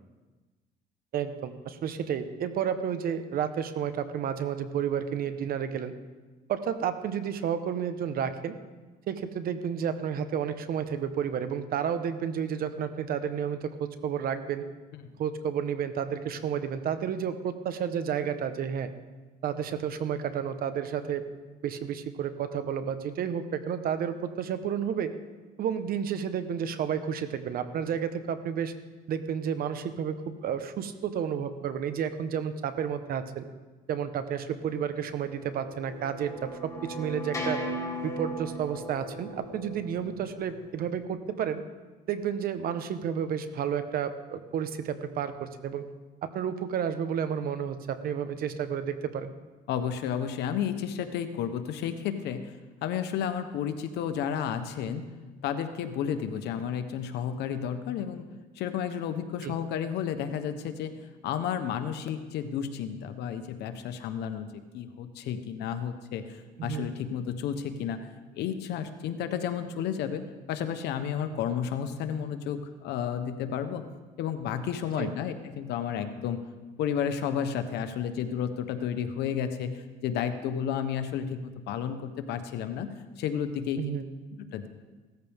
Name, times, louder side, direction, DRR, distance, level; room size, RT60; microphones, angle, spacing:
voice 1, 1.1-5.9 6.5-8.6 9.1-14.7 15.2-18.9 19.4-21.3 21.6-25.2 25.6-28.7 29.1-33.4 33.9-37.6 38.0-41.6 42.1-45.9 46.2-49.4 59.4-59.6 66.6-66.9 75.0-75.1 83.8-84.1, right 8 dB, 60° right, 10 dB, 1.2 m, -31 dB
sound 1, 35.1-41.1, equal, 20° left, 2.8 m, -38 dB
voice 2, 49.7-52.5 52.8-55.0 55.4-58.2 58.5-61.0 61.2-68.1 68.3-73.8 74.2-76.4 76.8-79.7 80.0-82.9 83.2-84.0 84.4-84.7, left 8 dB, 80° left, 8 dB, 1.2 m, -32 dB
17.0 x 14.0 x 3.7 m, 1.3 s
cardioid pair, 110°, 17 cm